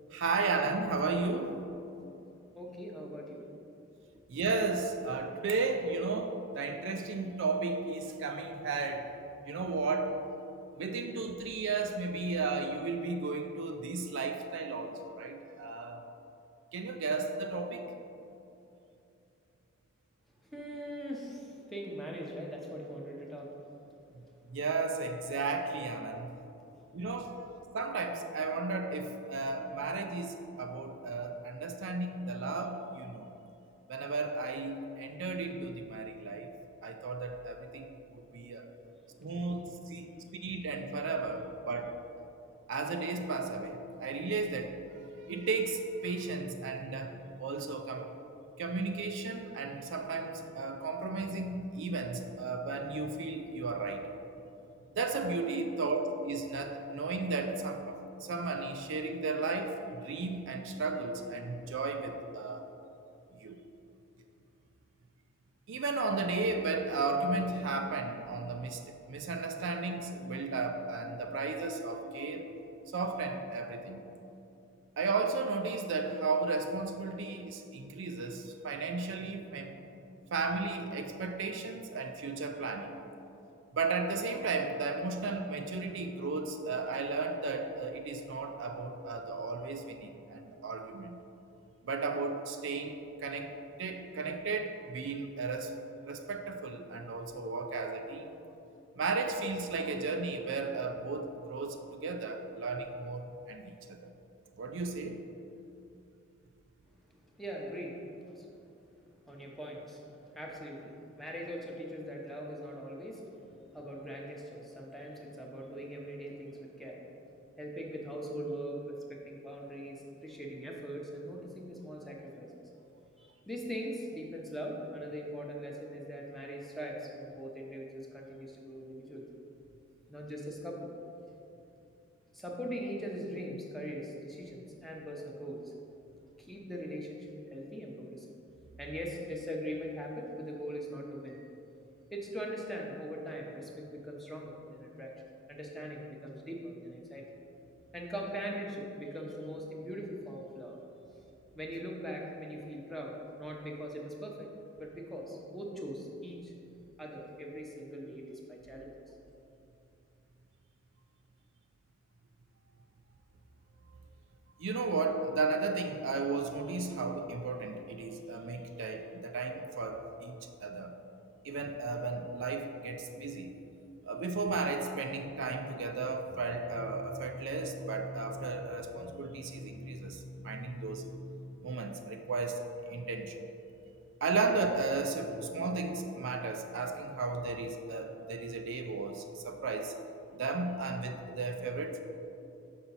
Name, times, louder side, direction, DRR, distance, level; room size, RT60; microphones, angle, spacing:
voice 1, 0.1-1.6 4.3-9.1 9.5-10.2 10.8-16.0 16.7-17.8 24.5-26.4 26.9-27.5 27.7-33.3 33.9-36.5 36.8-38.7 39.2-40.1 40.4-42.0 42.7-44.8 45.1-48.1 48.6-54.0 54.9-62.6 63.4-63.6 65.7-72.5 72.9-74.0 75.0-79.7 80.3-82.9 83.7-91.2 91.8-93.5 93.8-95.7 96.0-98.4 99.0-104.1 104.6-105.2 164.6-170.9 171.4-173.5 174.0-181.1 181.6-183.4 184.2-189.9 190.3-192.0, right 3 dB, 60° right, 6 dB, 0.4 m, -34 dB
voice 2, 2.5-3.5 20.4-23.5 26.7-26.8 40.0-40.4 107.1-108.5 108.8-109.0 109.2-113.4 113.7-117.1 117.6-122.5 123.2-129.3 130.1-130.9 132.3-135.7 136.4-138.3 138.8-141.5 142.1-145.1 145.5-147.3 147.9-150.8 151.5-154.5 154.8-156.5 157.0-159.2, equal, ahead, -2 dB, 0.7 m, -41 dB
sound 1, 176.3-181.6, left 1 dB, 55° left, 0.7 m, -46 dB
5.7 x 5.6 x 4.0 m, 2.8 s
head